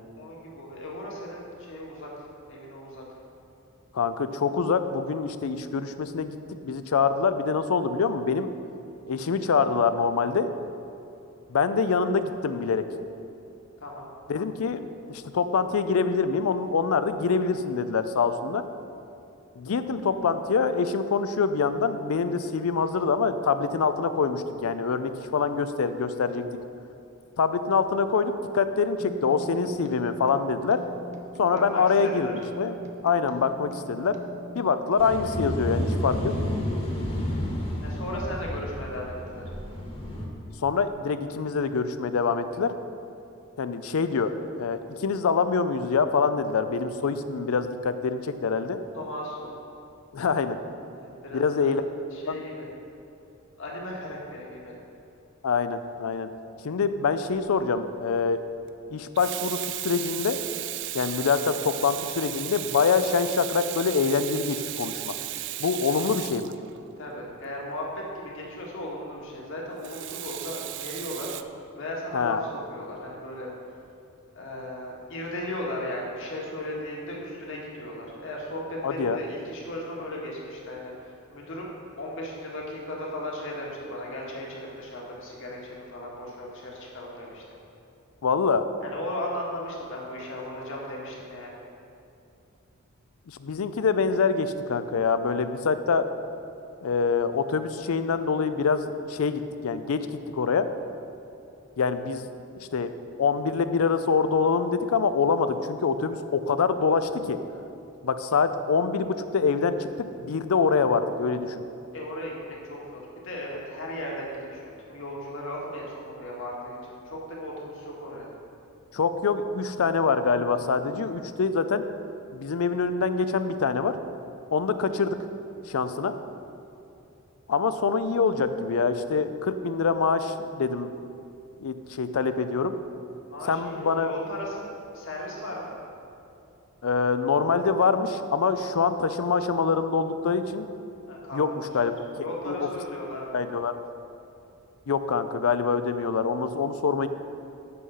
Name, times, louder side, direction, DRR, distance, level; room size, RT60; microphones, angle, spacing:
voice 1, 0.1-3.0 13.8-14.0 31.5-32.3 37.8-39.5 48.9-49.6 50.9-51.7 52.1-52.7 53.6-54.8 67.0-71.3 71.8-73.5 74.3-81.7 82.0-87.6 88.8-91.6 111.9-118.3 133.2-134.7 134.9-135.7 141.1-143.4, left 1 dB, 65° left, -3 dB, 1.7 m, -36 dB
voice 2, 3.9-6.4 6.6-8.5 9.1-10.5 11.5-12.9 14.3-14.8 15.1-18.6 19.6-26.5 27.4-30.8 31.4-32.8 33.0-34.2 34.5-36.3 40.6-42.7 43.6-48.8 50.1-50.6 51.3-51.8 52.3-52.4 55.4-56.3 56.6-58.4 58.9-60.4 60.9-65.2 65.6-66.5 72.1-72.4 78.8-79.2 88.2-88.7 93.3-96.1 96.8-100.1 100.3-100.7 101.8-102.3 102.7-102.9 103.2-107.4 108.0-111.6 118.9-121.9 122.3-124.0 124.5-125.2 125.7-126.2 127.5-130.9 131.6-132.8 133.5-134.1 136.8-140.7 141.3-141.5 141.7-141.9 142.5-142.7 143.3-143.7 144.9-147.1, left 5 dB, 85° left, 11 dB, 0.5 m, -25 dB
sound 1, 29.0-34.7, left 1 dB, 35° right, 0.7 m, -43 dB
sound 2, 35.0-40.2, equal, 30° left, 1.4 m, -30 dB
Water tap faucet / Sink (filling or washing), 57.5-57.6 58.9-67.1 69.8-71.4, right 14 dB, 60° right, 0.3 m, -35 dB
8.4 x 5.6 x 6.5 m, 2.7 s
head